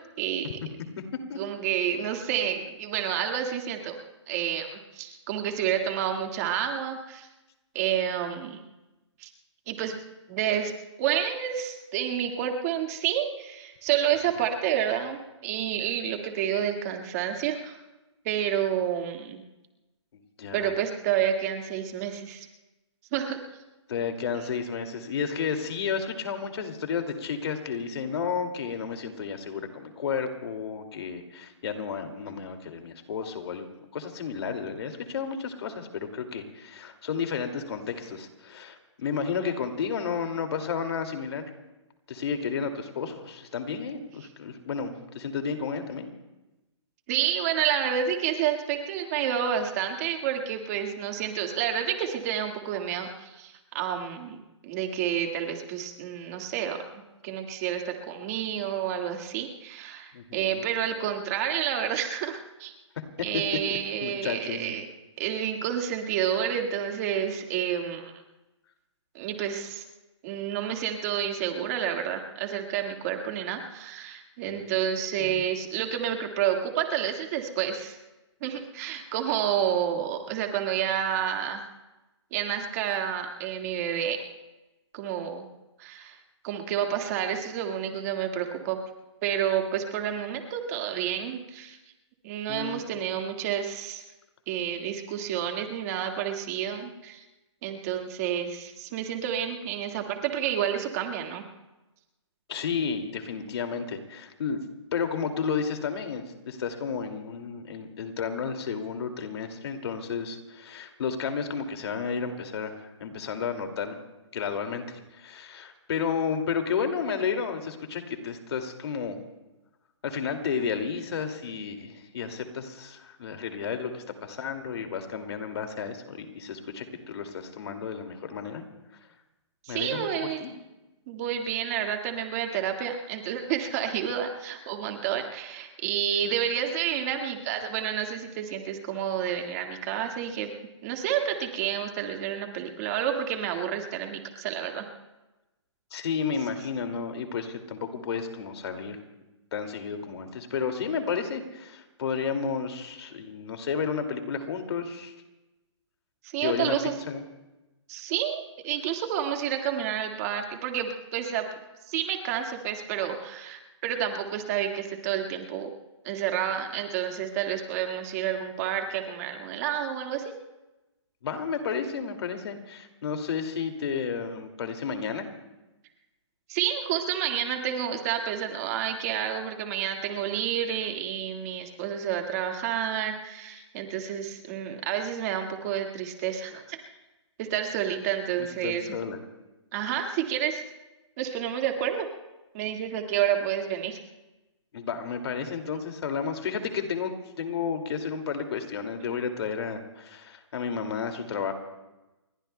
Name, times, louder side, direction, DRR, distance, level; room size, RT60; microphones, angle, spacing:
voice 1, 0.2-0.5 1.4-4.0 4.3-7.3 7.8-8.6 9.2-9.3 9.7-10.0 10.3-10.7 11.0-17.8 18.3-19.4 20.5-22.5 23.1-23.4 39.4-39.5 47.1-56.8 57.2-62.7 63.2-64.9 65.2-68.1 69.1-69.8 70.2-78.0 78.4-81.6 82.3-84.2 84.9-85.5 85.8-86.2 86.4-88.8 89.2-91.8 92.2-94.0 94.5-97.2 97.6-101.4 129.6-130.5 131.1-140.5 140.8-144.9 156.3-156.9 157.9-161.5 161.9-165.7 166.0-170.2 176.5-186.8 187.4-188.8 189.7-190.6 191.2-192.1 192.5-194.0, right 9 dB, 30° right, 4 dB, 1.8 m, -29 dB
voice 2, 20.4-20.7 23.9-33.7 33.9-41.5 42.1-46.1 60.1-60.6 63.2-63.4 64.0-64.8 74.4-74.7 75.2-75.5 92.5-92.8 102.5-104.6 104.9-114.0 114.3-119.2 120.0-128.6 129.7-130.5 145.9-149.0 149.5-155.1 156.4-157.2 171.2-175.3 188.4-189.2 194.7-201.5, left 6 dB, 55° left, 5 dB, 2.4 m, -32 dB
29.5 x 21.5 x 2.2 m, 1.0 s
hypercardioid pair, 155°, 16 cm